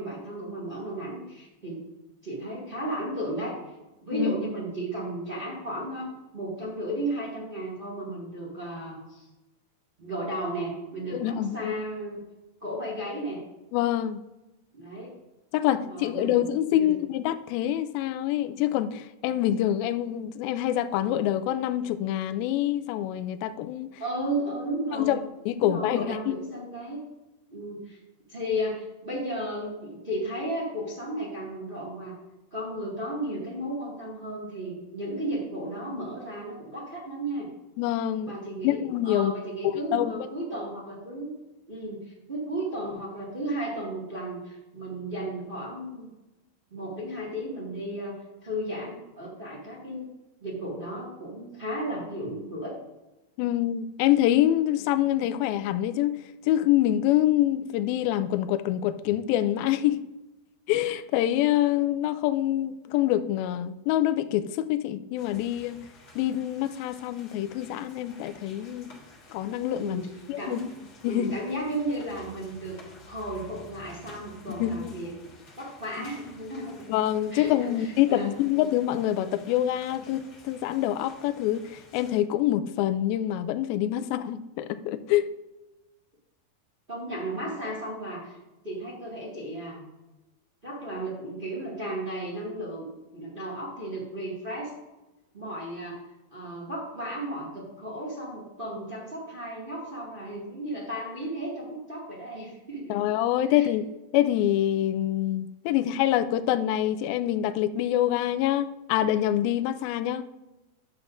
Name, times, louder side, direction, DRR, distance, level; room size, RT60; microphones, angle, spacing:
voice 1, 0.0-1.8 2.2-3.5 4.0-9.2 10.0-12.2 12.6-13.4 14.7-15.1 15.8-16.9 24.0-25.2 25.5-27.0 27.5-28.0 28.3-32.1 32.5-37.5 38.2-41.3 41.7-46.1 46.7-48.1 48.4-50.1 50.4-52.8 69.7-70.1 70.4-70.7 71.1-72.8 73.1-75.1 75.6-76.9 77.3-78.3 86.9-88.4 88.6-89.8 90.6-92.9 93.1-94.7 95.3-96.0 96.3-103.0 103.4-103.7, right 1 dB, 30° right, -4 dB, 0.9 m, -34 dB
voice 2, 11.1-11.8 13.7-14.2 15.5-23.9 24.9-25.2 25.5-26.4 37.8-38.3 38.6-39.3 39.6-40.2 53.4-60.0 60.7-65.8 66.2-68.9 69.3-70.0 70.3-70.6 71.0-71.3 74.5-74.9 76.9-85.3 102.9-110.3, left 12 dB, 80° left, 11 dB, 2.3 m, -26 dB
sound 1, 65.1-82.2, left 1 dB, 45° left, 1.9 m, -51 dB
12.0 x 8.0 x 2.6 m, 1.0 s
omnidirectional pair, 4.5 m